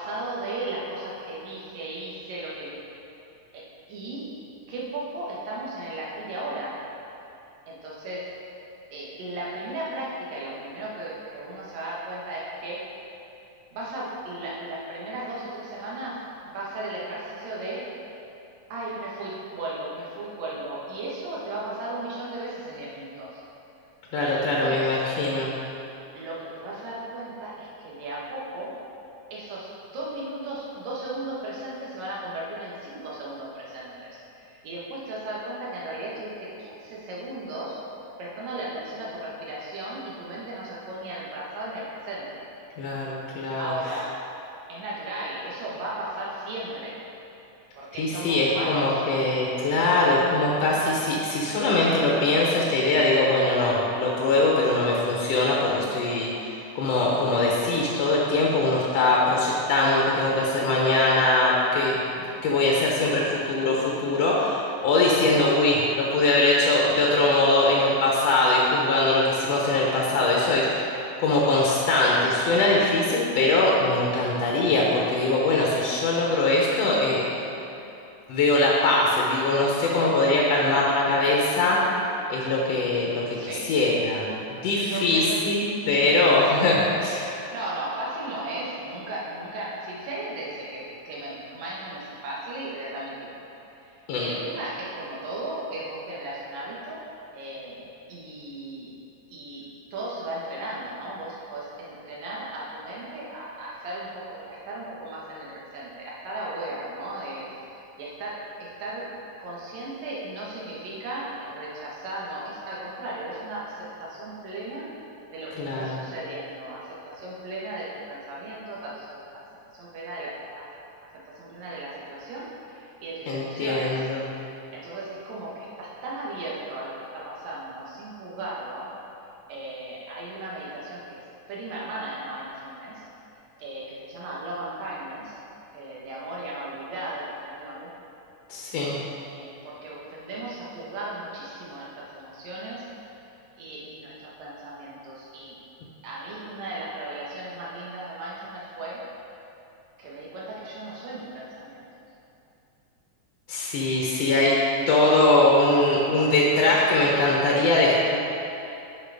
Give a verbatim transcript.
pasado de las cosas que dije, hice, lo que... y qué poco estamos en el aquí y ahora. Entonces, eh, la primera práctica y lo primero que, que uno se va a dar cuenta es que vas a, la, las primeras dos o tres semanas va a ser el ejercicio de ay, me fui, vuelvo, me fui, vuelvo. Y eso te va a pasar un millón de veces en diez minutos. Claro, claro, me imagino. Lo que te vas a dar cuenta es que de a poco esos dos minutos, dos segundos presentes se van a convertir en cinco segundos presentes. Y después te vas a dar cuenta que en realidad tuviste quince segundos prestando la atención a tu respiración y tu mente no se fue ni al pasado ni al presente. Claro, claro. Ahora, es natural, eso va a pasar siempre. Sí, sí, es como que, claro, es como casi, si, si solamente lo pienso esta idea, digo, bueno, no, lo pruebo, pero no me funciona porque estoy, como, como decís, todo el tiempo uno está proyectando qué tengo que hacer mañana, qué, qué voy a hacer siempre futuro, futuro, o diciendo, uy, lo pude haber hecho de otro modo en el pasado y juzgando lo que hicimos en el pasado. Eso es como constante, suena difícil, pero me encantaría, porque digo, bueno, si yo logro esto, eh, veo la paz, digo, no sé cómo podría calmar la cabeza, es lo que, lo que quisiera. Difícil, pero... no, no, fácil no es, nunca, nunca, si sé que, que me mindfulness es fácil, realmente. Mm. El tema es como todo, es generar un hábito, eh, y, y todo se va entrenando, ¿no? Vos podés entrenar a tu mente a, a, estar un poco, a estar un poco más en el presente, a estar aware, ¿no? De, y estar, estar consciente no significa rechazar, no, es al contrario, es una aceptación plena de lo que claro. está sucediendo, aceptación plena de tus pensamientos, aceptación plena de la, aceptación plena de la situación y de tus emociones. Entonces es como que estás tan abierto a lo que está pasando, sin juzgarlo. Eh, hay una meditación que es prima hermana de mindfulness, eh, que se llama Love and Kindness, eh, de amor y amabilidad. Sí. Porque tendemos a juzgar muchísimo nuestras emociones y, y nuestros pensamientos. Y a mí una de las revelaciones más lindas de mindfulness fue que me di cuenta que yo no soy mis pensamientos. Sí, sí, hay todo un, un detrás que me encantaría de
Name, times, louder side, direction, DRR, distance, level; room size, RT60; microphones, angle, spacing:
voice 1, 0.0-2.7 3.5-4.3 4.7-6.8 7.7-8.3 8.9-12.9 13.7-17.9 18.7-23.4 24.2-24.9 26.1-28.8 29.3-37.8 38.2-42.4 43.6-44.2 44.7-47.0 47.7-49.1 63.6-64.1 83.3-83.8 84.8-85.4 85.9-86.4 87.2-93.5 93.8-97.0 97.3-98.9 99.3-109.1 109.4-114.9 115.3-119.4 119.7-120.7 121.0-124.1 124.7-128.9 129.5-133.1 133.6-135.4 135.7-137.9 139.2-142.9 143.6-145.6 146.0-149.0 150.0-151.9, right 2 dB, 70° right, -5 dB, 2.4 m, -36 dB
voice 2, 24.1-25.5 42.8-43.6 48.0-61.9 62.4-70.8 71.2-77.3 78.3-81.8 82.3-83.2 83.7-85.6 85.9-87.3 94.1-94.3 115.6-116.0 123.3-124.2 138.5-139.0 153.5-154.6 154.9-158.2, left 2 dB, 70° left, -3 dB, 1.7 m, -22 dB
10.5 x 5.2 x 3.4 m, 2.8 s
omnidirectional pair, 3.4 m